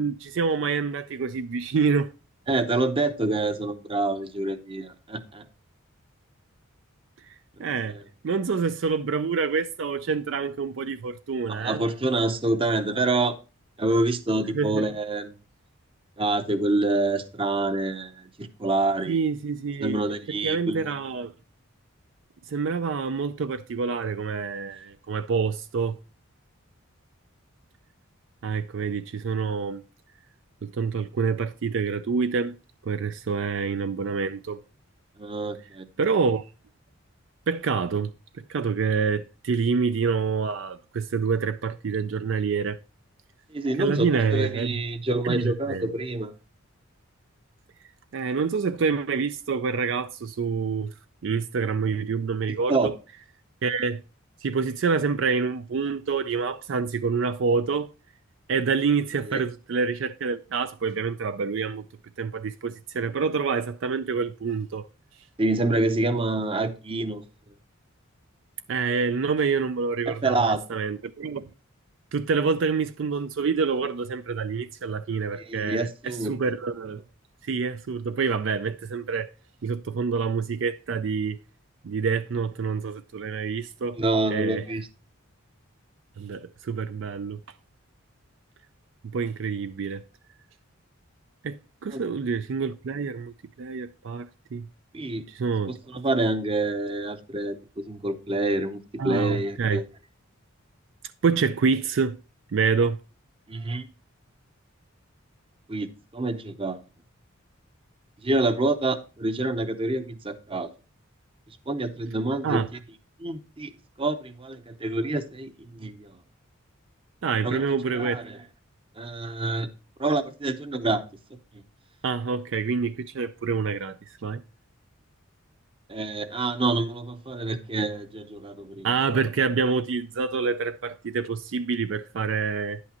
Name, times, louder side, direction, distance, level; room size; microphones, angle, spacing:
voice 1, 0.0-2.1 7.6-8.0 8.2-11.8 14.5-14.9 19.1-20.0 20.4-21.3 22.5-26.0 28.4-29.8 30.6-32.5 32.8-34.6 36.0-36.4 37.5-38.1 38.5-42.8 43.8-44.8 45.2-45.9 48.1-50.9 51.2-52.9 53.6-54.0 54.4-57.9 58.5-61.8 62.2-64.9 68.7-71.5 72.1-77.0 77.4-79.3 79.6-81.4 81.8-84.0 84.3-84.7 86.2-87.4 89.0-90.0 91.4-91.6 91.8-93.3 93.6-94.7 95.3-96.0 99.0-99.8 101.2-102.2 102.5-103.0 112.4-112.7 117.2-118.2 122.0-124.4 128.8-132.8, right 5 dB, 60° right, 0.4 m, -27 dB
voice 2, 2.5-5.4 7.6-8.0 11.5-13.3 13.8-15.3 16.2-19.2 19.8-20.9 35.2-35.8 43.5-46.3 52.7-52.9 59.3-59.4 65.4-67.2 70.1-70.6 75.3-76.3 84.0-84.9 91.9-92.0 94.9-95.3 95.9-99.9 103.5-103.9 105.7-106.8 108.2-110.7 111.7-112.6 113.2-113.7 114.0-116.1 117.4-117.7 117.9-118.4 119.0-119.7 120.0-121.0 125.9-128.9, right 2 dB, 25° right, 0.7 m, -27 dB
10.5 x 8.4 x 2.9 m
head